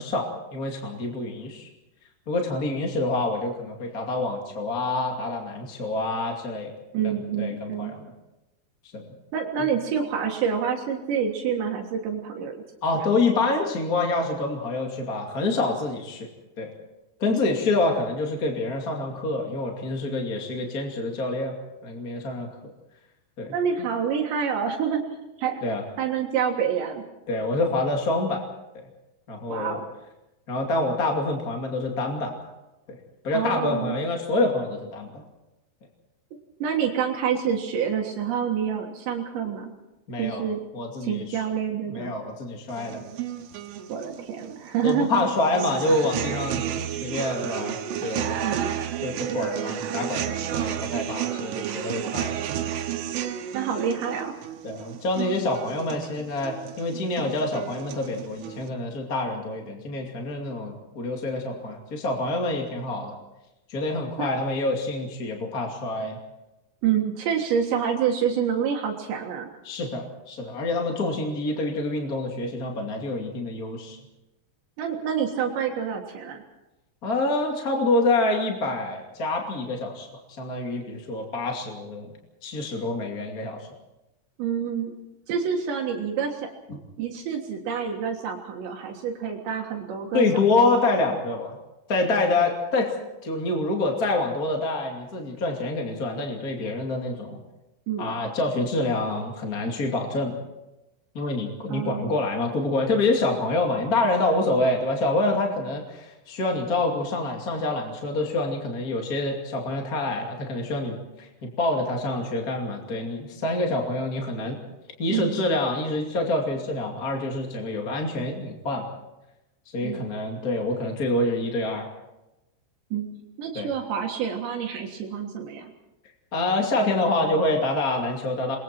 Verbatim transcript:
少，因为场地不允许。如果场地允许的话，我就可能会打打网球啊，打打篮球啊之类的。嗯，跟对，跟朋友。是的。那那你去滑雪的话，是自己去吗？还是跟朋友一起？哦，都一般情况下是跟朋友去吧，很少自己去。对，跟自己去的话，可能就是给别人上上课，因为我平时是个也是一个兼职的教练，跟别人上上课。对。那你好厉害哦，还对啊，还能教别人。对，我是滑的双板，对，然后。Wow. 然后，但我大部分朋友们都是单板，对，不叫大部分朋友，应该所有朋友都是单板。那你刚开始学的时候，你有上课吗？没有，我自己请教练的。没有，我自己摔的。我的天哪！都不怕摔嘛，就往地上随便是吧？就就滚嘛，打滚，不害怕，是学得快。那好厉害啊！对，教那些小朋友们，现在因为今年我教的小朋友们特别多，以前可能是大人多一点，今年全是那种五六岁的小朋友，其实小朋友们也挺好的，学得也很快，他们也有兴趣，也不怕摔。嗯，确实，小孩子的学习能力好强啊。是的，是的，而且他们重心低，对于这个运动的学习上本来就有一定的优势。那那你收费多少钱啊？啊，差不多在一百加币一个小时吧，相当于比如说八十、七十多美元一个小时。嗯，就是说你一个小一次只带一个小朋友，还是可以带很多个？最多带两个吧，再带的带就你如果再往多的带，你自己赚钱肯定赚，但你对别人的那种、嗯、啊教学质量很难去保证，因为你你管不过来嘛，顾不过来，特别是小朋友嘛，你大人倒无所谓，对吧？小朋友他可能需要你照顾，上缆上下缆车都需要你，可能有些小朋友太矮了，他可能需要你。你抱着他上学干嘛？对你三个小朋友，你很难，一是质量，一是教教学质量，二就是整个有个安全隐患，所以可能对我可能最多就是一对二。嗯，那除了滑雪的话，你还喜欢什么呀？啊、呃，夏天的话就会打打篮球，打打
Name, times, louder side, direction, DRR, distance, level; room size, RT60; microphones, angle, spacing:
voice 1, 0.0-1.7 2.3-6.7 7.0-8.1 8.9-9.1 9.6-9.7 12.8-16.3 16.6-16.7 17.2-21.6 21.8-22.5 23.4-23.5 25.6-25.8 27.3-28.5 29.3-29.8 30.5-32.4 32.9-33.0 33.2-35.2 40.1-40.4 40.7-41.4 41.9-43.0 44.8-48.4 49.0-52.4 54.6-63.1 63.7-66.2 69.6-74.0 77.0-82.1 82.4-83.7 86.7-86.8 90.1-91.6 91.9-92.9 93.2-97.4 98.0-100.4 101.1-114.6 115.0-118.9 119.7-121.9 123.5-123.7 126.3-128.6, left 2 dB, 30° left, 1 dB, 1.7 m, -27 dB
voice 2, 6.9-7.9 9.3-12.6 12.9-13.1 23.5-25.1 25.4-25.6 26.0-27.0 29.5-29.9 33.3-34.0 36.6-39.7 40.2-40.6 41.0-42.2 43.9-45.1 48.0-48.2 48.4-48.7 53.5-54.3 64.2-64.3 66.8-69.5 74.8-76.4 84.4-84.9 85.3-86.5 87.0-90.2 97.9-98.2 101.7-102.2 115.1-115.4 119.8-120.1 122.9-123.1 123.4-125.7, right 7 dB, 70° right, 1 dB, 3.7 m, -27 dB
sound 1, 42.7-58.7, right 10 dB, 85° right, 3.9 m, -32 dB
29.0 x 21.5 x 4.5 m, 0.97 s
omnidirectional pair, 5.7 m